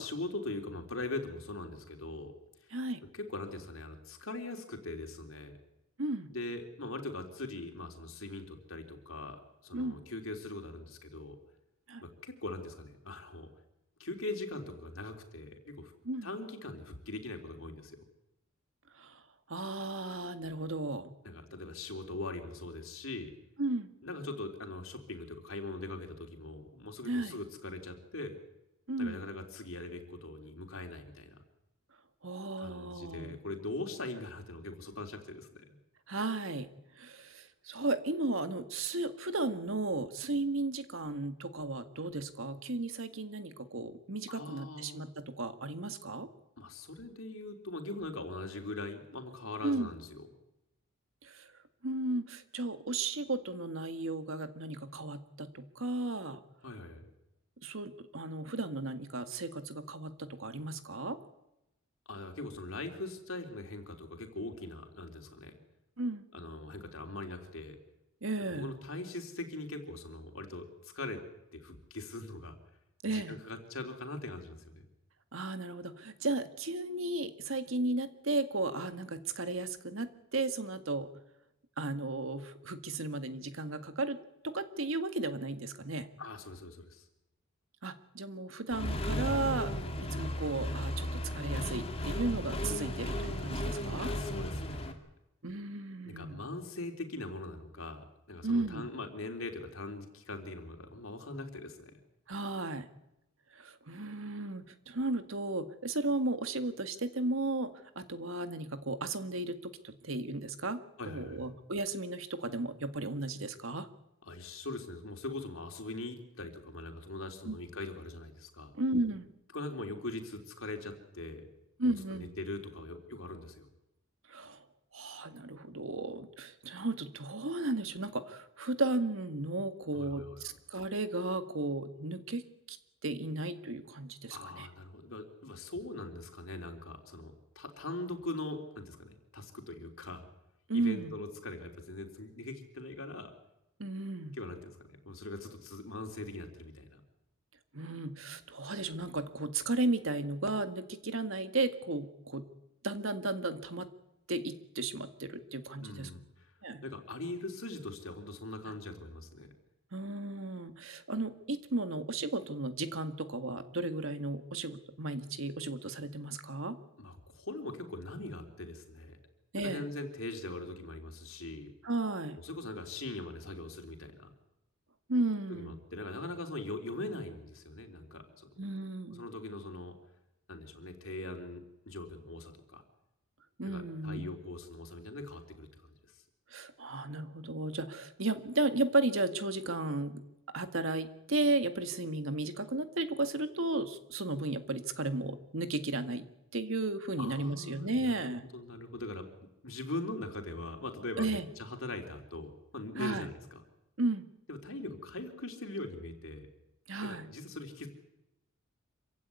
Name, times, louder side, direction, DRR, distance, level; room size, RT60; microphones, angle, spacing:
voice 1, 0.0-2.3 3.1-5.6 6.3-11.4 12.0-13.5 14.0-15.9 16.2-18.0 21.2-23.3 24.0-28.4 29.0-31.4 32.6-35.8 44.3-45.1 46.6-50.3 56.6-57.1 62.1-65.6 66.3-67.8 68.5-71.2 71.5-72.5 73.0-74.8 86.2-87.1 93.9-95.0 96.0-102.0 111.0-111.4 114.2-118.7 119.5-121.5 121.8-123.7 129.9-130.4 134.3-140.3 140.7-143.3 144.3-147.0 155.8-156.2 156.8-159.5 167.0-169.2 169.6-171.7 172.4-174.3 175.5-178.6 179.1-179.9 180.5-182.8 183.6-185.8 197.2-198.2 198.5-199.3 199.6-203.6 204.5-206.5 207.0-207.9, left 2 dB, 85° left, 5 dB, 3.7 m, -41 dB
voice 2, 2.7-3.0 6.0-6.3 9.7-10.0 11.9-12.0 16.1-16.3 19.0-19.2 19.5-21.1 23.6-23.9 27.1-27.4 28.9-29.3 32.2-33.4 36.1-36.7 37.0-46.3 49.6-49.9 51.2-51.5 51.8-56.4 57.6-61.2 66.0-66.2 68.2-68.7 73.0-73.4 75.3-81.1 81.8-84.2 84.4-86.1 87.8-89.7 90.0-94.1 95.4-96.5 98.4-98.9 102.3-102.9 103.6-113.9 117.5-117.6 118.8-119.3 121.8-122.4 124.3-124.6 124.9-132.8 133.0-134.7 140.7-141.1 143.8-144.4 147.7-152.4 152.8-153.9 154.3-156.1 156.6-156.8 159.9-166.8 169.5-169.9 171.8-172.4 175.1-175.8 178.6-179.3 183.6-184.3 186.5-190.2 190.5-196.3 196.5-198.5 201.2-201.5 203.0-203.3 204.0-204.3 206.9-207.3, right 2 dB, 75° right, 10 dB, 1.8 m, -34 dB
Accelerating revving vroom, 88.7-94.9, left 1 dB, 30° left, 2.7 m, -35 dB
26.5 x 16.0 x 9.5 m, 0.87 s
head